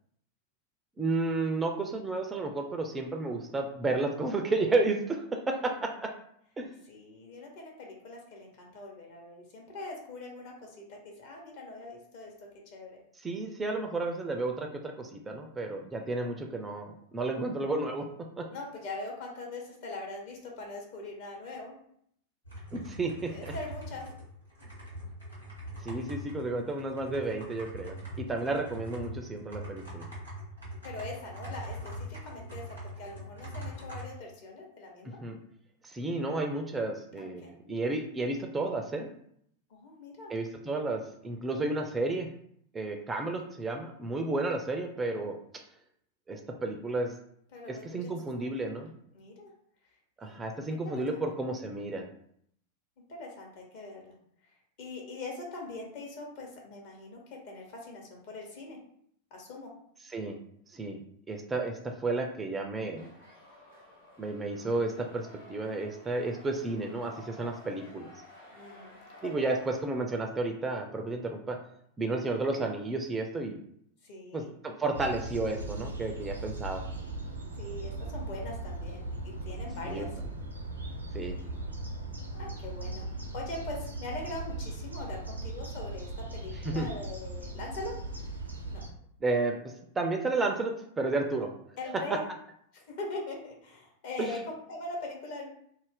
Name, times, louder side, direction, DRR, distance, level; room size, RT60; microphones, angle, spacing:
voice 1, 1.0-6.1 6.6-6.7 13.2-18.1 18.4-18.5 22.7-23.5 25.8-30.1 35.2-35.4 35.8-39.1 40.3-42.3 42.7-45.4 46.3-47.1 47.7-49.0 50.2-52.1 60.0-60.4 60.7-61.0 61.3-63.1 64.2-68.1 69.2-71.6 72.0-73.6 74.3-76.8 79.8-80.1 81.1-81.4 86.6-86.9 89.2-89.6 90.0-91.5 94.2-94.4, right 2 dB, 15° right, 3 dB, 0.4 m, -32 dB
voice 2, 6.9-12.3 12.7-13.0 18.5-21.7 23.3-24.0 30.8-32.6 33.0-35.2 37.2-37.5 39.7-40.3 43.1-43.2 47.5-48.1 49.1-49.5 50.2-50.4 50.7-51.2 53.1-54.1 54.8-58.8 59.3-59.7 68.5-69.0 69.3-69.5 74.0-74.5 77.6-80.1 82.3-83.1 83.3-87.9 88.7-88.8 91.8-92.2 92.7-95.5, left 2 dB, 50° left, -1 dB, 0.8 m, -42 dB
sound 1, 22.4-34.0, equal, 90° left, 1.3 m, -42 dB
sound 2, 62.9-69.9, left 2 dB, 75° left, 1.1 m, -53 dB
sound 3, 74.9-88.9, right 2 dB, 80° right, 0.4 m, -38 dB
2.5 x 2.0 x 3.5 m, 0.68 s
figure-of-eight pair, 90°, 0 cm